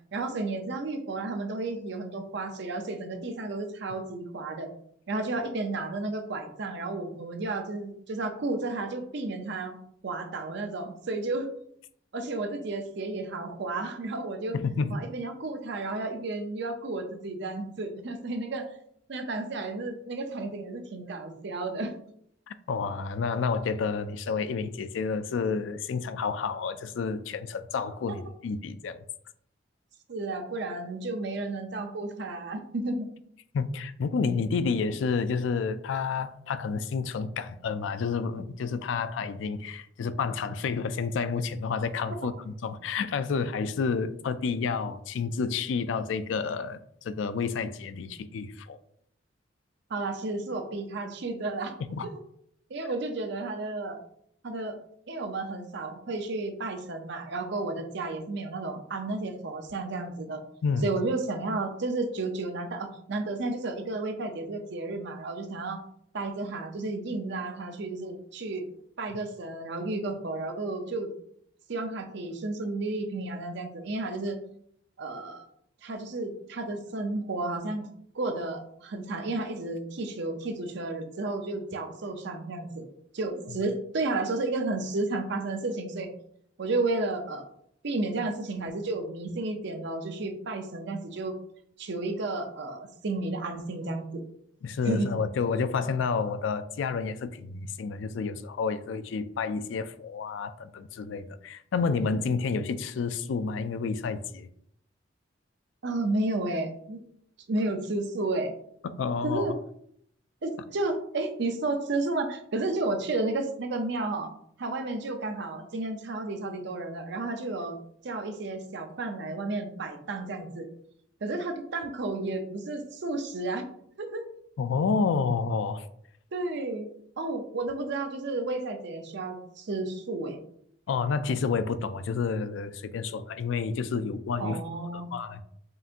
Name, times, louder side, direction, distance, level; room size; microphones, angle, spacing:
voice 1, 0.1-4.7 5.1-9.8 10.0-11.5 12.1-14.6 14.9-18.7 19.1-21.9 30.1-33.1 49.9-51.7 52.0-52.1 52.7-54.0 54.4-54.8 55.1-60.4 60.8-65.8 66.1-68.7 69.0-71.1 71.7-74.4 75.0-75.5 75.8-77.9 78.1-82.9 83.1-86.1 86.6-87.4 87.8-91.4 91.8-94.2 94.8-95.1 105.8-107.0 107.5-108.5 109.2-109.5 110.4-114.3 114.6-117.8 118.0-120.7 121.2-123.6 124.0-124.3 126.3-126.9 127.2-130.4 134.4-135.1, right 2 dB, 65° right, 0.6 m, -32 dB
voice 2, 14.5-15.0 22.5-29.0 33.5-48.8 51.9-52.1 60.6-60.9 94.6-104.5 108.8-109.5 124.6-125.9 130.9-134.6 134.9-135.4, left 5 dB, 75° left, 0.3 m, -30 dB
5.4 x 2.8 x 2.5 m
head